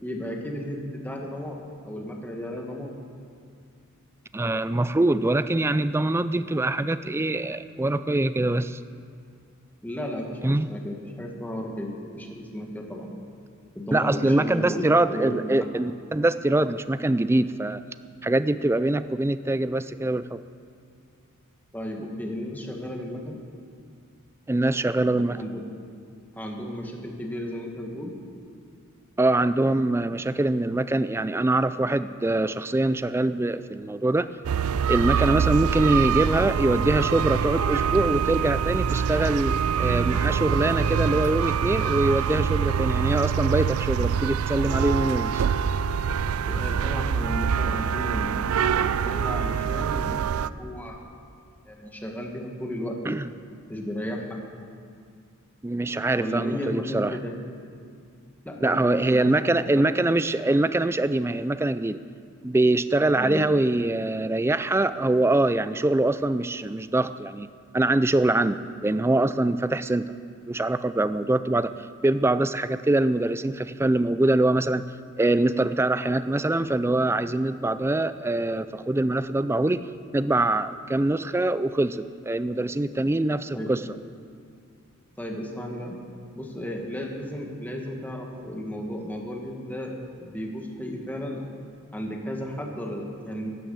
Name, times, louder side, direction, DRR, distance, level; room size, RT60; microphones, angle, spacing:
voice 1, 0.0-2.9 9.8-13.1 13.8-15.7 21.7-23.4 25.4-25.6 26.3-28.1 46.2-50.2 50.6-51.0 51.7-53.0 53.7-54.4 56.1-57.3 58.4-59.9 63.2-63.4 83.5-83.7 85.2-86.0 86.4-91.4 91.9-93.5, equal, 10° left, 0 dB, 1.6 m, -34 dB
voice 2, 4.3-8.8 10.4-10.7 13.9-17.8 18.2-20.4 24.5-25.4 29.2-34.3 34.9-45.4 53.0-53.3 55.6-57.2 58.6-62.0 62.4-67.5 67.7-70.1 70.5-74.8 75.2-83.8, right 2 dB, 10° right, 13 dB, 0.3 m, -24 dB
sound 1, 34.4-50.5, right 7 dB, 80° right, 0.4 m, -25 dB
13.0 x 9.4 x 8.1 m, 2.3 s
head